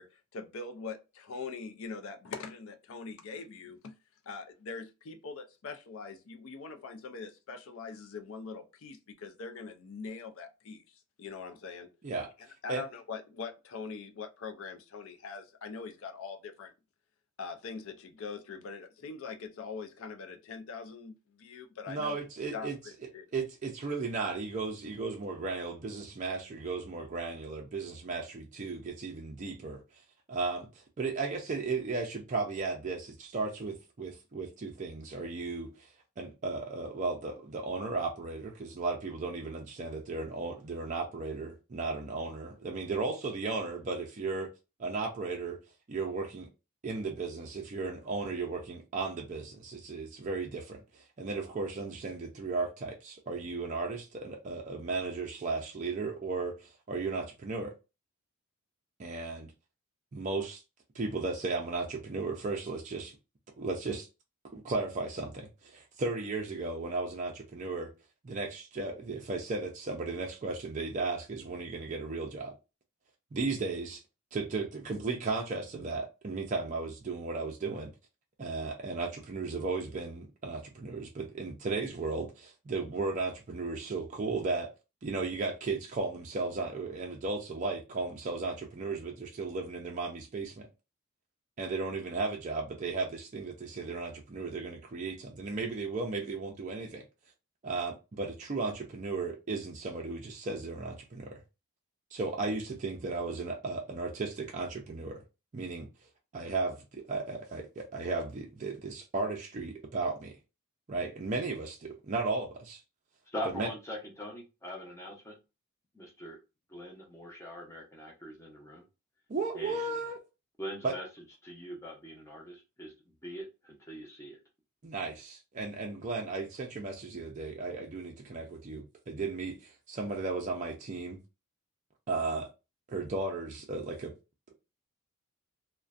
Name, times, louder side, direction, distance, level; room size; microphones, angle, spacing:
voice 1, 0.0-4.0 4.3-11.9 12.6-16.7 17.4-22.2 22.5-23.3, left 5 dB, 65° left, 0.4 m, -42 dB
voice 2, 21.9-22.8 23.3-29.8 30.3-44.5 44.8-45.6 45.9-46.5 46.8-57.7 59.0-59.5 60.1-60.6 60.9-63.1 63.6-64.1 64.5-67.9 68.2-72.5 73.3-74.0 74.3-77.9 78.4-84.7 85.0-90.7 91.6-97.0 97.6-101.4 102.1-105.2 105.5-105.9 106.3-110.4 110.9-112.8 113.5-113.7 119.3-120.2 120.8-120.9 124.8-131.2 132.1-132.5 132.9-134.1, right 3 dB, 35° right, 0.4 m, -35 dB
voice 3, 113.3-115.4 115.9-116.4 116.7-118.9 119.5-119.8 120.6-121.1 121.4-122.9 123.2-124.4, equal, 10° left, 0.6 m, -42 dB
2.4 x 2.1 x 2.3 m
head